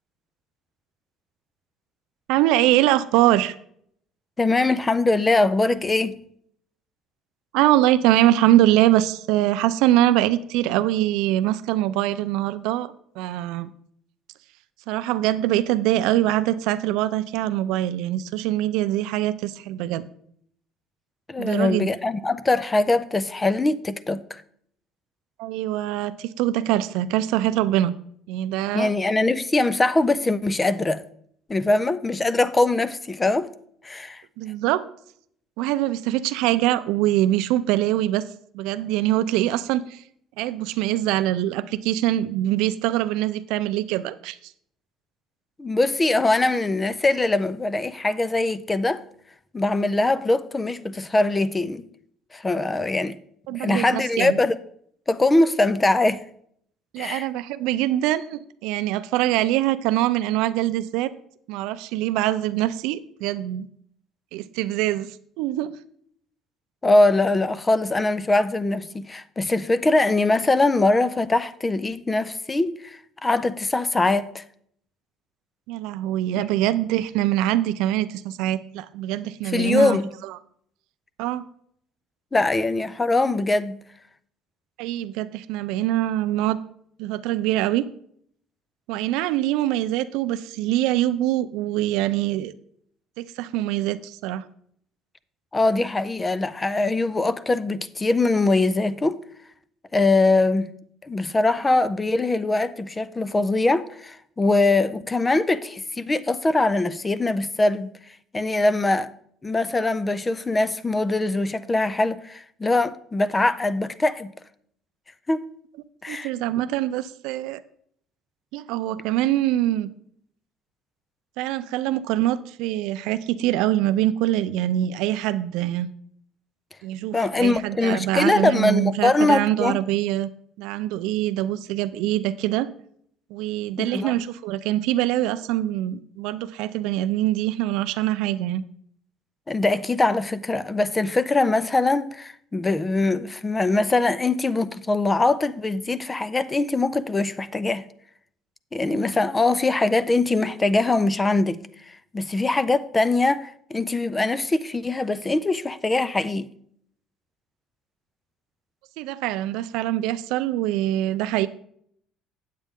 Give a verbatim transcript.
عاملة ايه ايه الأخبار؟ تمام، الحمد لله. اخبارك ايه؟ اه والله تمام الحمد لله. بس آه، حاسة ان انا بقالي كتير قوي ماسكة الموبايل النهاردة. ف صراحة بجد بقيت اتضايق قوي بعدد الساعات اللي بقعد فيها على الموبايل. يعني السوشيال ميديا دي حاجة تسحل بجد، مضرة أه، بج- جدا. أنا اكتر حاجه بتسحلني التيك توك. ايوه تيك توك ده كارثة كارثة وحياة ربنا. يعني ده يعني انا نفسي امسحه بس مش قادره. يعني فاهمه، مش قادره اقاوم نفسي، فاهمه. بالظبط، واحد ما بيستفادش حاجة وبيشوف بلاوي بس بجد. يعني هو تلاقيه اصلا قاعد مشمئز على الابليكيشن، بيستغرب الناس دي بتعمل ليه كده. بصي، هو انا من الناس اللي لما بلاقي حاجه زي كده بعمل لها بلوك، مش بتظهر لي تاني. ف يعني بحب اجلد لحد نفسي ما أوي. ب- بكون مستمتعه. لا انا بحب جدا يعني اتفرج عليها كنوع من انواع جلد الذات. ما اعرفش ليه بعذب نفسي بجد، استفزاز. اه، لا لا خالص، انا مش بعذب نفسي. بس الفكره اني مثلا مره فتحت لقيت نفسي قاعده تسع ساعات. يا لهوي، لا بجد احنا بنعدي كمان التسع ساعات. لا بجد احنا في بقينا اليوم. فظاع. اه لا يعني حرام بجد. حقيقي بجد احنا بقينا بنقعد فترة كبيرة قوي. واي نعم ليه مميزاته بس ليه عيوبه، ويعني تكسح مميزاته الصراحة. اه، دي حقيقة. لا، عيوبه اكتر بكتير من مميزاته. آه بصراحة بيلهي الوقت بشكل فظيع. و- وكمان بتحسيه بيأثر على نفسيتنا بالسلب. يعني لما مثلا بشوف ناس موديلز وشكلها حلو، اللي بتعقد بكتئب. فلترز عامة بس. لا هو كمان فعلا خلى مقارنات في حاجات كتير قوي ما بين كل، يعني اي حد يشوف اي فالم- حد بقى المشكلة اعلى لما منه. مش عارفة ده المقارنة عنده تكون. عربية، ده عنده ايه، ده بص جاب ايه، ده كده. وده اللي احنا بالظبط. بنشوفه، لكن في بلاوي اصلا برضو في حياة البني ادمين دي احنا ما نعرفش عنها حاجة يعني. ده اكيد على فكرة، بس الفكرة مثلا ب... ب- ف- مثلا انتي متطلعاتك بتزيد في حاجات انتي ممكن تبقى مش محتاجاها. يعني مثلا اه في حاجات انتي محتاجاها ومش عندك. بس في حاجات تانية انتي بيبقى نفسك فيها بس انتي مش محتاجاها حقيقي. بصي ده فعلا ده فعلا بيحصل وده حقيقي.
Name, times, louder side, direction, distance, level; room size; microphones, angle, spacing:
voice 1, 2.3-3.6 7.5-13.7 14.9-20.0 21.4-21.9 25.4-28.0 28.3-28.9 34.4-34.8 35.6-38.3 38.5-40.0 40.4-44.5 53.5-54.4 56.9-61.1 61.5-63.7 64.3-65.7 75.7-80.4 81.2-81.5 84.8-86.6 87.0-87.8 88.9-92.5 93.2-94.5 116.1-117.6 118.5-119.9 121.4-125.9 126.8-130.3 130.6-132.7 133.3-138.6 148.9-149.0 159.0-161.5, right 14 dB, 90° right, 0.4 m, -23 dB
voice 2, 4.4-6.2 21.3-24.2 28.7-31.0 31.5-33.5 33.8-34.2 45.6-49.0 49.5-51.8 52.3-53.2 53.5-54.5 55.1-56.2 57.0-57.3 66.8-74.4 79.5-80.1 82.3-83.8 95.5-99.2 99.9-100.7 101.0-107.9 108.3-109.1 109.4-114.3 115.3-115.5 116.0-116.3 127.1-129.8 133.8-134.1 139.5-147.9 148.7-156.5, left 2 dB, 15° left, 0.4 m, -22 dB
8.7 x 8.2 x 3.6 m
cardioid pair, 145°, 0 cm